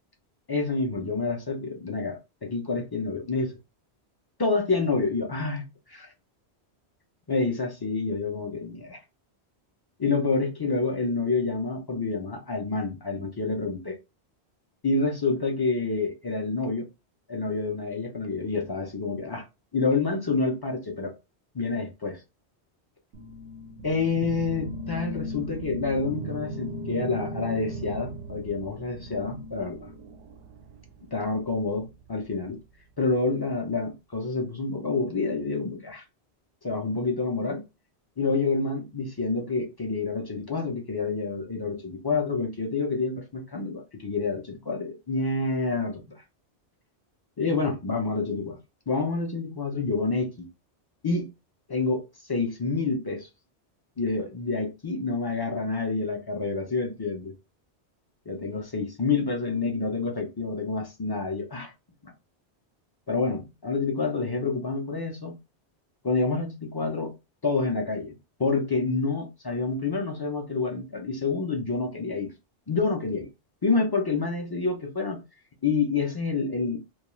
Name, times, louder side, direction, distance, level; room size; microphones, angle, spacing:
voice 1, 0.5-3.5 4.4-5.6 5.9-6.1 7.3-9.0 10.0-14.0 14.8-16.9 17.3-19.5 19.7-21.1 21.5-22.2 23.8-29.9 31.1-32.6 33.0-36.0 36.6-37.6 38.2-46.1 47.4-48.6 48.9-50.5 51.0-51.3 51.7-52.0 52.3-53.3 54.0-57.3 58.3-61.7 62.0-62.1 63.1-65.3 66.0-67.1 67.4-68.1 68.4-72.3 72.7-73.3 73.6-75.2 75.6-76.8, left 3 dB, 35° left, 0.3 m, -28 dB
sound 1, 23.1-30.9, equal, 85° right, 0.9 m, -37 dB
2.3 x 2.3 x 3.0 m
omnidirectional pair, 1.2 m